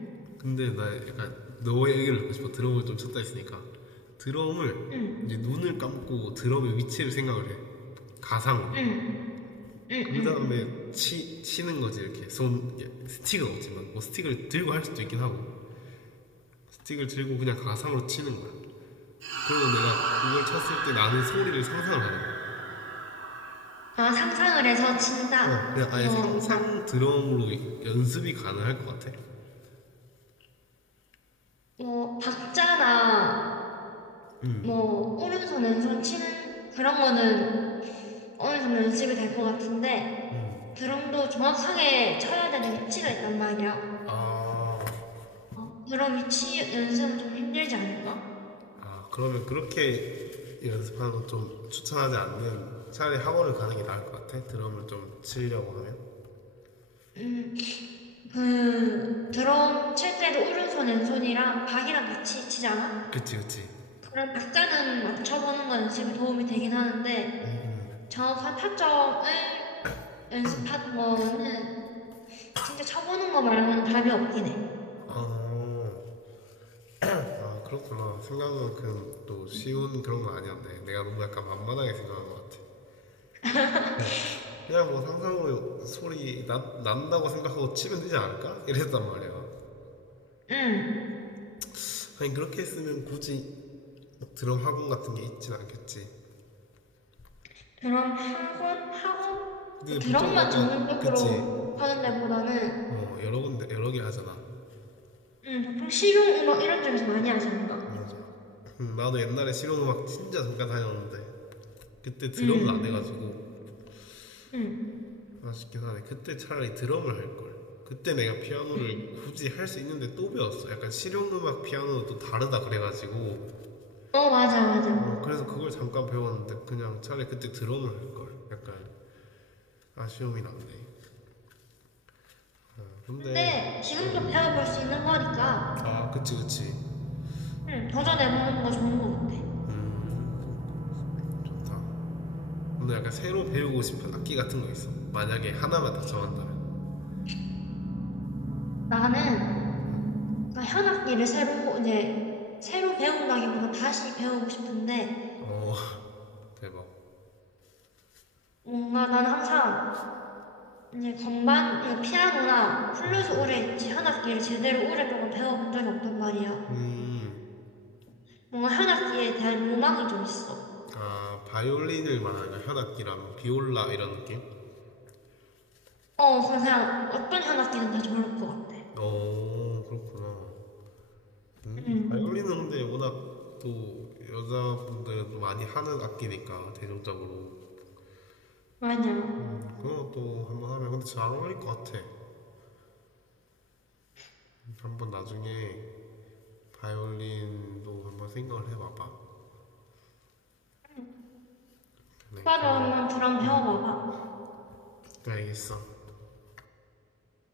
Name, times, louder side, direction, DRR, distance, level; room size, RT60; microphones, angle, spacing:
voice 1, 0.4-1.3 1.6-3.6 4.2-4.8 5.2-7.6 8.2-8.8 10.1-10.7 10.9-15.5 15.8-16.0 16.9-18.5 19.5-22.4 25.4-29.2 34.4-34.7 40.3-40.6 43.1-43.2 44.1-45.3 48.8-56.0 63.1-63.7 67.4-68.0 69.8-70.0 70.4-70.7 71.2-71.3 72.5-72.8 75.0-76.0 77.0-82.4 84.0-84.4 84.7-89.5 91.7-93.5 94.2-96.1 99.8-100.7 101.0-101.4 101.9-102.1 102.9-104.4 107.9-108.3 108.8-111.3 112.0-113.4 113.9-114.5 115.4-117.5 117.9-123.5 125.0-128.9 130.0-130.8 132.7-133.7 134.0-134.3 135.8-136.8 137.3-137.6 138.0-138.2 139.7-140.6 141.4-141.9 142.8-146.6 149.9-150.0 155.4-156.0 156.6-156.9 163.1-163.5 166.7-167.4 170.9-174.4 178.9-180.5 181.6-183.2 183.6-187.5 189.4-192.1 194.7-195.8 196.7-199.1 202.3-202.9 203.4-203.6 205.2-205.9, left 3 dB, 75° left, 12 dB, 0.7 m, -31 dB
voice 2, 9.9-10.3 24.0-25.5 26.0-26.6 31.8-33.4 34.6-37.5 37.8-38.1 38.4-40.0 40.7-43.8 45.6-48.2 57.2-57.8 58.3-59.1 59.3-62.9 64.1-67.3 68.1-69.6 70.3-71.7 72.3-74.6 79.5-79.7 83.4-84.4 90.5-90.9 97.8-99.5 100.0-101.4 101.8-102.7 105.4-107.8 112.4-112.7 114.5-114.8 118.7-118.8 124.1-125.0 133.2-135.6 137.7-139.4 147.3-147.4 148.9-149.5 150.5-152.1 152.6-155.1 158.7-159.8 160.9-166.6 168.5-170.6 176.2-178.8 181.8-182.1 188.8-189.3 194.2-194.3 201.0-201.1 202.5-204.0, left 3 dB, 35° left, 6 dB, 1.1 m, -26 dB
sound 1, 19.2-25.8, right 4 dB, 70° right, 1.1 m, -32 dB
sound 2, 134.1-150.5, equal, 25° right, 0.8 m, -35 dB
14.5 x 9.8 x 7.6 m, 2.9 s
head